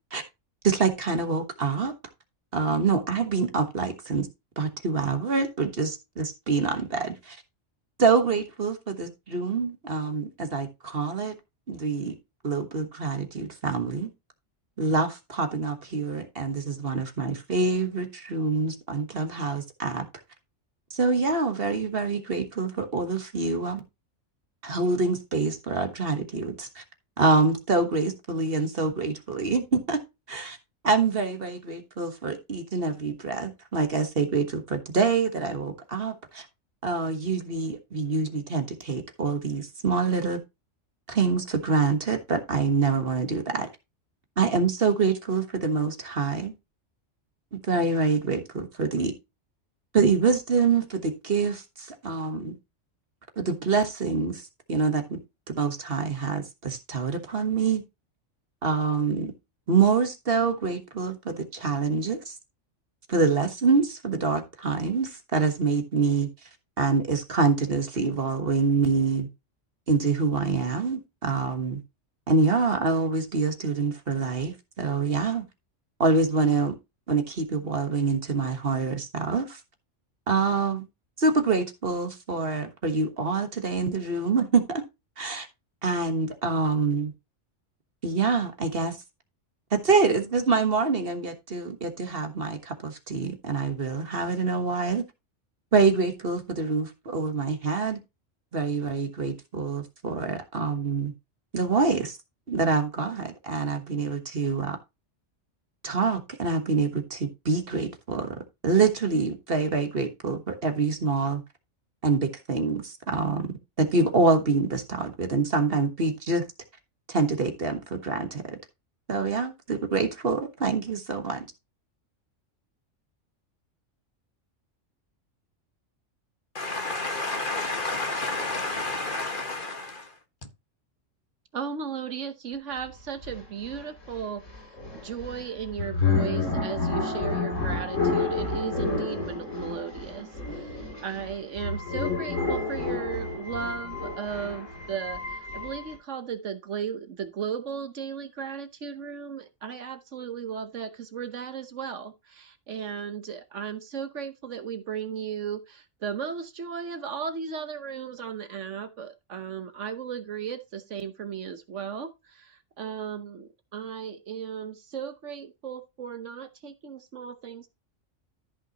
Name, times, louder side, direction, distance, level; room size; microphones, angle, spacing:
voice 1, 0.6-1.9 2.5-4.3 4.6-7.4 8.0-11.4 11.7-12.1 12.4-14.1 14.8-20.1 20.9-23.8 24.6-26.8 27.2-30.0 30.3-30.6 30.8-36.5 36.8-40.4 41.1-43.7 44.4-46.5 47.5-49.1 49.9-52.5 53.4-55.2 55.5-57.8 58.6-59.3 59.7-62.3 63.1-66.3 66.8-69.3 69.9-71.8 72.3-75.4 76.0-76.7 77.1-79.6 80.3-80.9 81.2-84.8 85.2-85.5 85.8-87.1 88.0-89.0 89.7-95.0 95.7-98.0 98.5-101.1 101.5-102.2 102.5-104.8 105.8-111.4 112.0-116.4 117.1-118.6 119.1-121.5, right 4 dB, 50° right, 1.6 m, -26 dB
voice 2, 126.6-130.1, left 2 dB, 45° left, 1.8 m, -30 dB
voice 3, 131.5-134.4 134.9-167.7, right 7 dB, 75° right, 1.4 m, -35 dB
sound 1, 132.9-133.0 133.2-145.9, left 4 dB, 85° left, 3.8 m, -30 dB
14.0 x 5.7 x 2.9 m
omnidirectional pair, 1.3 m